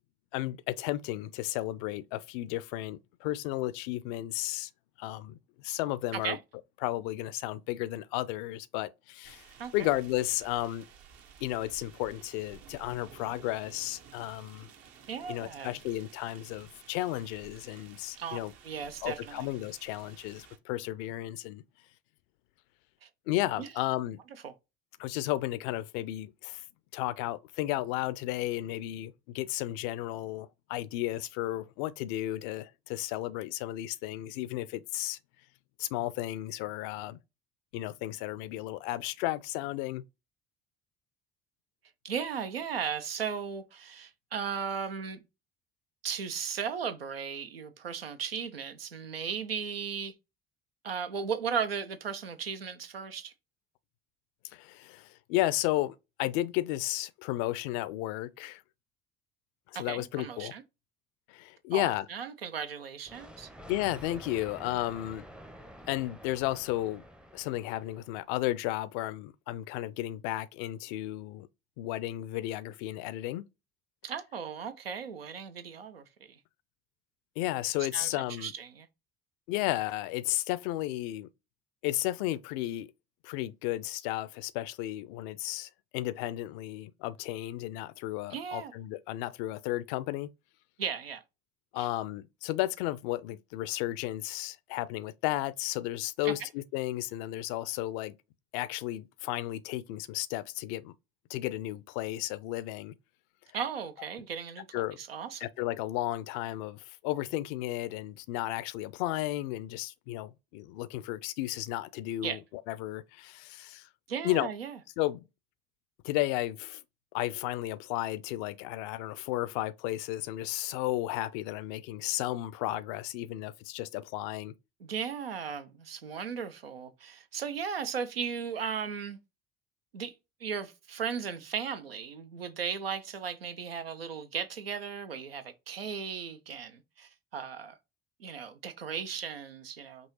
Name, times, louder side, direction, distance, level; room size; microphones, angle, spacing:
voice 1, 0.3-4.7 5.0-6.4 6.8-9.5 9.7-10.9 11.4-14.7 15.3-18.5 19.0-21.6 23.3-24.2 25.0-26.6 26.9-35.2 35.8-37.2 37.7-40.0 54.4-58.6 59.7-60.5 61.3-62.1 63.7-65.2 65.9-67.0 67.3-71.5 71.8-73.4 77.4-78.5 79.5-81.3 81.8-82.9 83.2-90.3 91.7-98.1 98.5-100.9 101.3-102.9 104.7-105.0 105.4-113.9 114.2-114.5 115.0-115.2 116.0-116.8 117.1-124.5, left 15 dB, 60° left, 0.5 m, -33 dB
sound 1, 9.2-20.6, right 7 dB, 55° right, 1.0 m, -54 dB
voice 2, 15.1-15.8 18.2-19.5 23.0-23.1 23.6-23.7 24.4-24.5 42.0-45.2 46.0-50.1 50.8-53.3 59.7-60.6 61.7-63.5 74.0-76.4 77.9-78.9 88.3-88.7 90.8-91.2 91.8-91.9 96.2-96.3 103.5-105.5 112.2-112.4 114.1-114.8 124.8-129.2 129.9-130.1 130.4-137.8 138.2-140.1, right 7 dB, 80° right, 0.6 m, -36 dB
Thunder, 63.1-68.4, equal, 5° right, 0.6 m, -49 dB
5.3 x 2.9 x 2.9 m
figure-of-eight pair, 50°, 29 cm